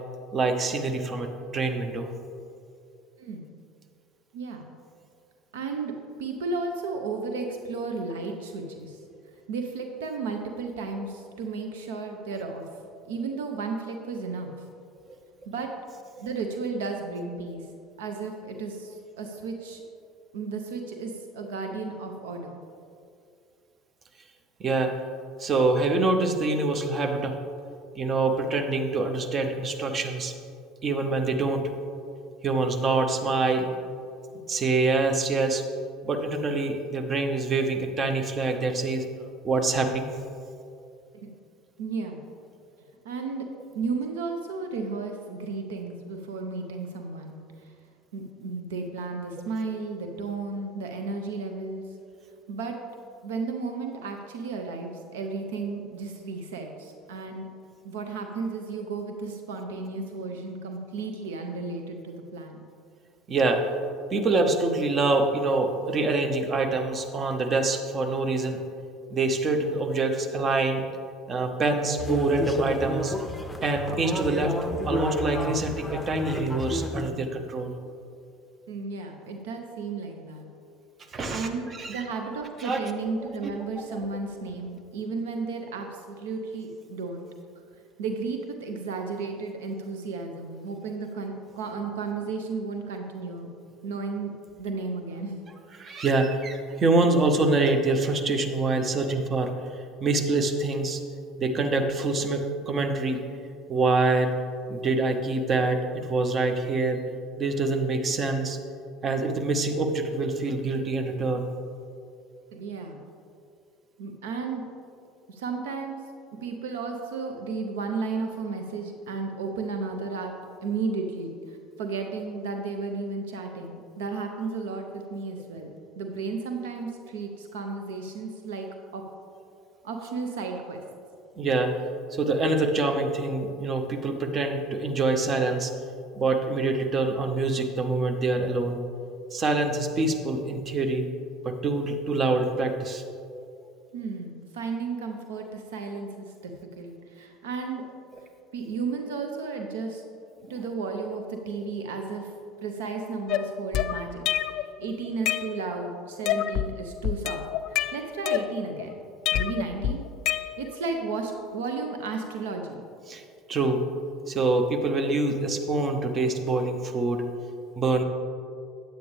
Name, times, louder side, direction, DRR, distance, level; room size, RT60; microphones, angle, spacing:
voice 1, 0.3-2.1 24.6-24.9 25.4-27.3 28.0-30.3 30.8-31.7 32.4-33.7 34.5-35.6 36.0-39.0 39.4-40.1 63.3-63.6 64.1-68.6 69.1-70.8 71.3-73.1 73.6-77.7 81.1-82.1 82.6-82.8 83.9-84.0 95.8-101.0 101.4-103.2 103.7-104.3 104.7-107.0 107.4-108.6 109.0-111.5 131.4-131.7 132.1-135.7 136.1-138.8 139.3-141.1 141.4-143.0 163.1-163.2 163.5-163.8 164.3-167.2 167.8-168.0, right 3 dB, 35° right, 5 dB, 0.9 m, -25 dB
voice 2, 3.2-3.5 4.3-4.6 5.5-5.9 6.2-9.0 9.5-12.6 13.0-14.5 15.5-15.7 16.2-17.7 18.0-19.8 20.3-22.5 41.2-41.3 41.8-42.2 43.0-43.5 43.7-47.7 48.1-51.8 52.5-52.8 53.2-57.5 57.8-62.6 78.7-80.5 81.3-87.3 88.0-93.5 93.8-94.3 94.6-95.3 112.5-113.0 114.0-114.6 115.3-116.0 116.4-120.3 120.6-128.7 128.9-129.0 129.8-130.8 143.9-147.9 148.5-150.0 150.5-152.3 152.6-159.0 159.3-162.8, right 4 dB, 70° right, 4 dB, 0.6 m, -33 dB
sound 1, 72.0-77.1, left 1 dB, 10° left, 0.7 m, -31 dB
sound 2, 153.3-154.7 155.0-155.9 156.2-156.7 157.0-158.8 159.2-160.9, left 11 dB, 55° left, 0.3 m, -28 dB
9.1 x 8.5 x 3.4 m, 2.4 s
figure-of-eight pair, 65°, 0 cm